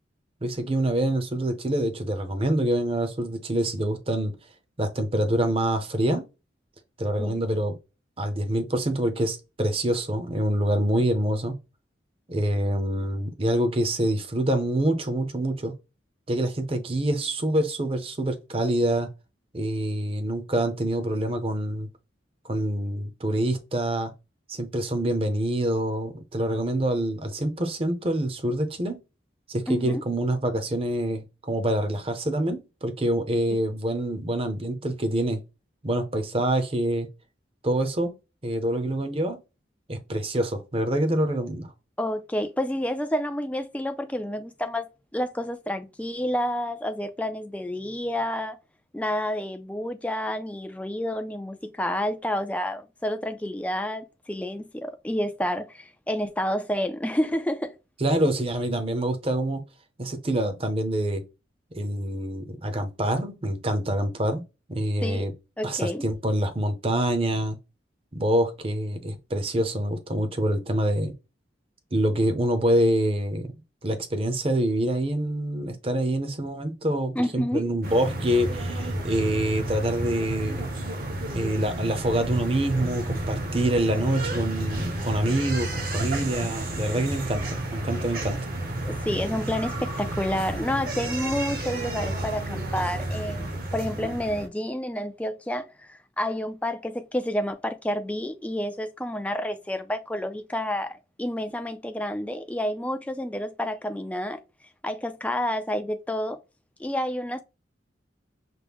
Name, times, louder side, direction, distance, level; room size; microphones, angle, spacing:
voice 1, 0.4-4.4 4.8-6.3 7.0-7.8 8.2-11.6 12.3-15.7 16.3-19.1 19.5-21.9 22.4-24.1 24.5-29.0 29.5-35.4 35.8-37.1 37.6-38.1 38.4-39.4 39.9-41.7 58.0-59.6 60.0-61.2 61.7-64.4 64.7-65.3 65.6-67.6 68.1-71.1 71.9-73.5 73.8-80.7 81.3-88.4, right 1 dB, 30° right, 0.7 m, -26 dB
voice 2, 29.7-30.0 42.0-48.6 48.9-57.8 65.0-65.3 65.6-66.0 77.2-77.6 88.9-104.4 104.8-106.4 106.8-107.4, left 1 dB, 10° left, 0.4 m, -29 dB
sound 1, 77.8-94.5, right 1 dB, 50° right, 0.9 m, -31 dB
5.9 x 2.1 x 3.5 m
head